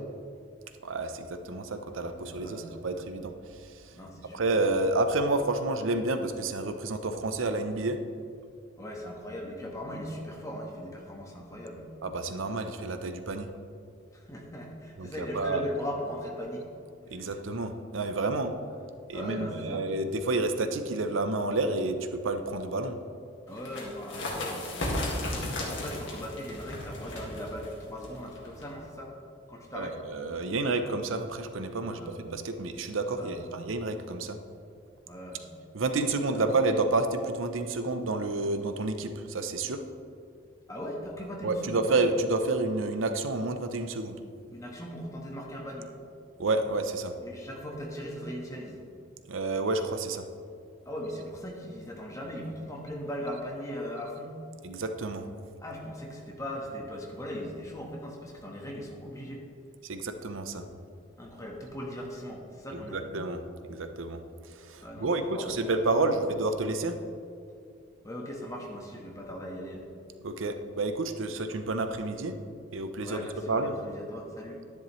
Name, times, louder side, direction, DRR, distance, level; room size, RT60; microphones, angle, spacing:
voice 1, 0.8-3.3 3.7-3.9 4.3-8.0 12.0-13.5 15.0-15.6 17.1-18.5 19.1-22.0 22.2-23.0 29.7-34.4 35.7-39.8 41.4-44.2 46.4-47.1 49.3-50.2 54.6-55.3 59.8-60.6 62.7-63.4 63.7-64.2 64.5-66.9 70.2-72.3 72.7-73.2 73.5-73.7, right 2 dB, 85° right, 8 dB, 0.7 m, -30 dB
voice 2, 2.1-2.8 3.9-4.4 8.8-11.8 14.1-16.7 17.1-17.2 19.1-19.8 23.5-25.4 25.7-29.1 29.5-30.0 31.8-32.3 33.1-33.5 35.0-35.5 36.3-36.4 40.7-41.9 44.5-45.9 47.2-48.8 50.8-54.3 55.6-59.4 61.2-63.1 64.8-65.5 65.9-66.2 68.0-69.9 73.0-74.6, equal, 15° left, -1 dB, 1.4 m, -39 dB
sound 1, 23.5-28.9, left 1 dB, 70° left, 2.0 m, -35 dB
10.5 x 10.5 x 3.1 m, 2.4 s
head